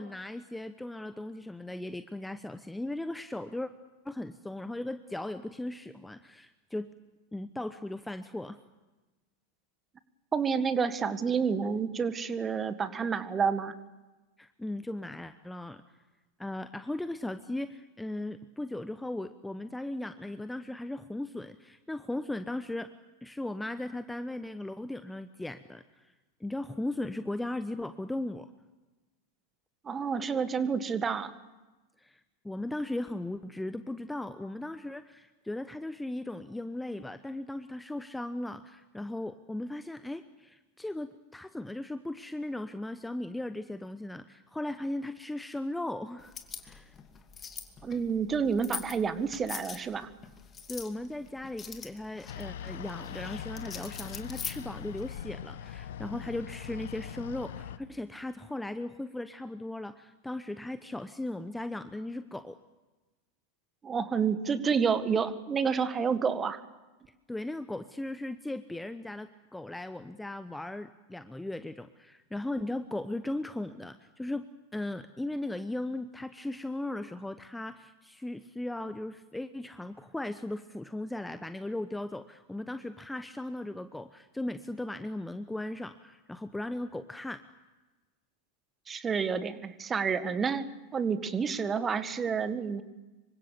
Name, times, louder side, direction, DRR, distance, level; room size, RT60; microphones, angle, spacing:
voice 1, 0.0-3.7 4.0-6.9 7.3-8.6 14.4-15.8 16.4-22.9 23.2-26.1 26.4-28.5 32.0-46.3 46.6-46.9 50.7-62.6 67.3-74.4 74.7-87.4, left 1 dB, 5° left, 11 dB, 1.0 m, -37 dB
voice 2, 10.3-13.7 29.8-31.3 47.8-50.1 63.8-66.6 88.9-90.7 90.9-92.8, right 6 dB, 20° right, 13 dB, 1.8 m, -29 dB
picking up coins, 46.2-55.2, left 7 dB, 20° left, 2.6 m, -44 dB
sound 1, 52.3-57.8, left 9 dB, 60° left, 1.4 m, -41 dB
27.0 x 25.0 x 7.0 m, 1.1 s
figure-of-eight pair, 90°, 0 cm